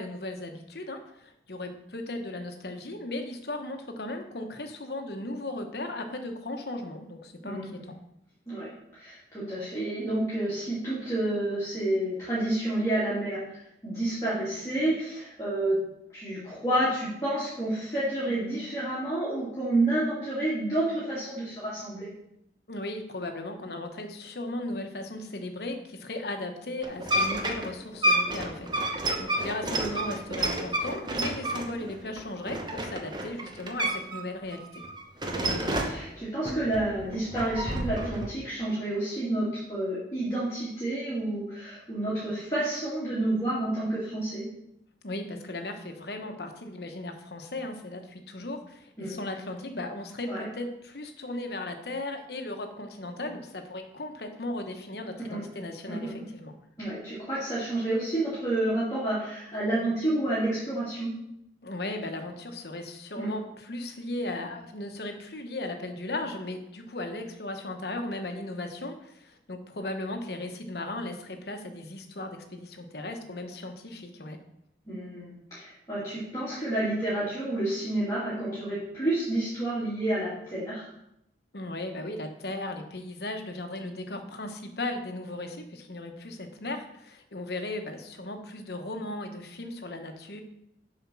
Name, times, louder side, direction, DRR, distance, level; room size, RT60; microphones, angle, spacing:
voice 1, 0.0-7.9 22.7-34.8 45.0-56.5 61.6-74.4 81.5-90.4, left 2 dB, 65° left, 5 dB, 1.0 m, -36 dB
voice 2, 7.4-7.9 8.5-13.6 13.8-15.8 16.1-22.1 35.4-44.5 49.0-49.3 50.3-50.4 55.3-55.4 55.9-56.3 56.8-61.1 63.2-63.3 74.9-80.9, right 1 dB, 20° left, -11 dB, 2.4 m, -29 dB
sound 1, 26.8-34.2 34.5-36.0 36.4-38.3, right 1 dB, 25° right, 0.8 m, -30 dB
7.2 x 5.0 x 6.0 m, 0.81 s
head